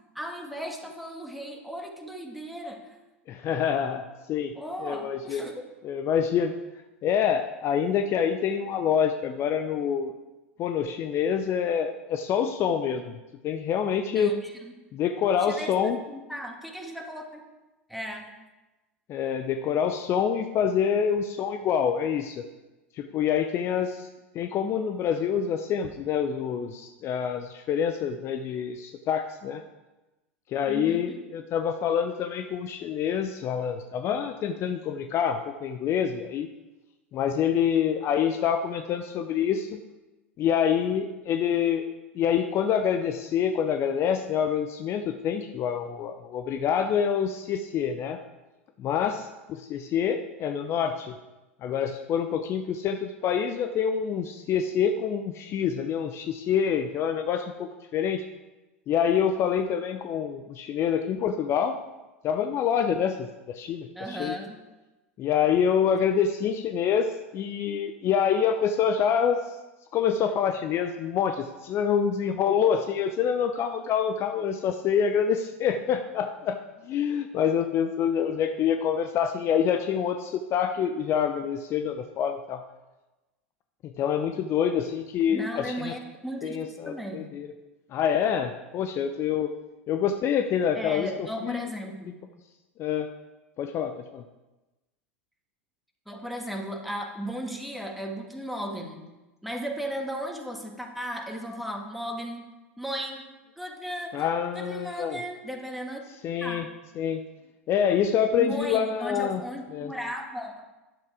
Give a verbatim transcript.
ao invés de estar falando rei. Olha que doideira. Sim, oh. eu imagino, eu imagino. É, ainda que aí tem uma lógica. Agora no, pô, no chinês é, é só o som mesmo. Você tem que realmente decorar o som. Ah, o que, que a gente vai colocar? É. É, decorar o som e fazer o som igual, é isso. Tipo, e aí tem as. Tem como no Brasil os acentos, né? Os, as diferenças, né, de sotaques, né? Que aí eu estava falando também com o chinês, estava tentando comunicar um pouco em inglês, e aí, mas ele aí estava comentando sobre isso, e aí ele e aí quando agradecer, quando agradece, né, o agradecimento, o thank you, o, o, o obrigado é o xie xie, né? Mas o xie xie é no norte. Agora, se for um pouquinho para o centro do país, já tem um xie xie com um X ali, um xie xie, então é um negócio um pouco diferente. E aí eu falei também com um chinês aqui em Portugal, estava numa loja dessas, da China, da uhum. China. E aí eu agradeci em chinês e, e aí a pessoa já começou a falar chinês um monte, assim, não desenrolou assim, eu disse, não, não, calma, calma, calma, eu só sei agradecer. Mas as pessoas já queriam conversar assim, e aí já tinha um outro sotaque, já agradeceu de outra forma e tal. Então é muito doido, assim, que na Alemanha é muito difícil também. Ah, é? Poxa, eu, eu, eu gostei aqui daquela é, vez que eu fui. Por exemplo. É, pode falar, pode falar. Então, por exemplo, a bom dia é Guten Morgen. Mas dependendo de onde você tá, eles vão falar Morgen, Moin, Guten, ah, Guten Morgen. Dependendo de onde você tá. Sim, sim. É, isso eu aprendi Moin, lá na... onde eu, onde eu é. morava.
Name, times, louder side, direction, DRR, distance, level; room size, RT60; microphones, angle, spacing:
voice 1, 0.1-3.0 4.5-5.6 14.1-14.7 15.4-17.4 17.9-18.3 30.7-31.2 63.9-64.6 85.3-86.6 86.8-87.3 90.7-92.1 96.0-99.0 99.4-102.5 102.8-103.2 103.6-106.0 106.4-106.7 108.4-110.5, equal, ahead, 1 dB, 1.8 m, -36 dB
voice 2, 3.3-4.5 4.8-5.5 5.8-6.5 7.0-10.1 10.6-13.1 13.4-14.3 14.9-16.0 19.1-22.4 22.9-24.1 24.3-29.6 30.5-36.5 37.1-39.8 40.4-41.9 42.1-48.2 48.8-51.2 51.6-58.2 58.9-61.7 62.2-64.4 65.2-69.6 69.9-76.6 76.8-82.6 83.8-86.0 86.4-87.5 87.9-89.5 89.9-91.7 92.8-93.1 93.6-94.2 104.1-105.2 106.2-106.7 107.0-107.2 107.7-109.4 109.7-109.9, left 8 dB, 40° left, 8 dB, 0.7 m, -26 dB
11.0 x 7.3 x 4.9 m, 1.1 s
figure-of-eight pair, 85°, 7 cm